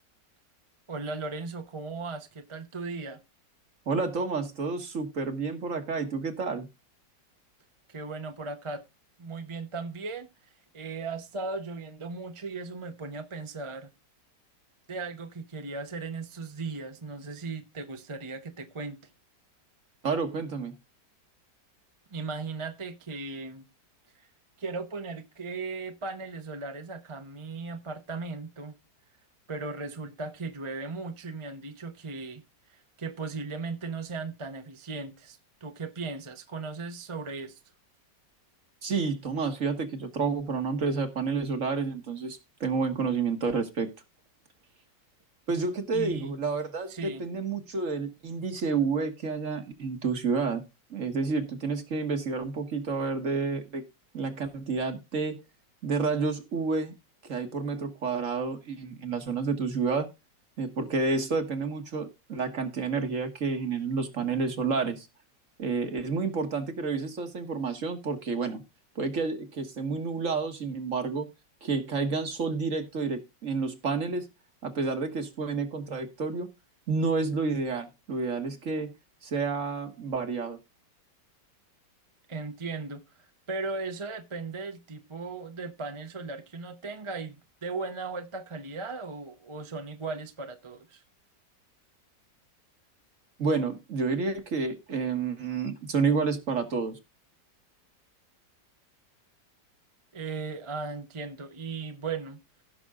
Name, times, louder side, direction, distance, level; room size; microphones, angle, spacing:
voice 1, 0.9-3.2 7.9-8.8 9.2-10.3 10.7-13.9 14.9-19.0 22.1-23.6 24.6-28.7 29.5-32.4 32.7-37.6 45.9-46.3 46.9-47.2 82.3-83.0 83.5-87.3 87.6-91.0 100.1-102.4, right 3 dB, 25° right, 0.8 m, -37 dB
voice 2, 3.9-6.7 20.0-20.7 38.8-43.9 45.5-50.6 50.9-53.8 54.1-55.4 55.8-56.9 57.2-60.1 60.6-65.1 65.6-68.6 69.0-71.3 71.6-74.3 74.6-76.5 76.9-78.9 79.2-80.6 93.4-97.0, right 4 dB, 45° right, 1.8 m, -30 dB
16.0 x 6.1 x 3.7 m
omnidirectional pair, 1.9 m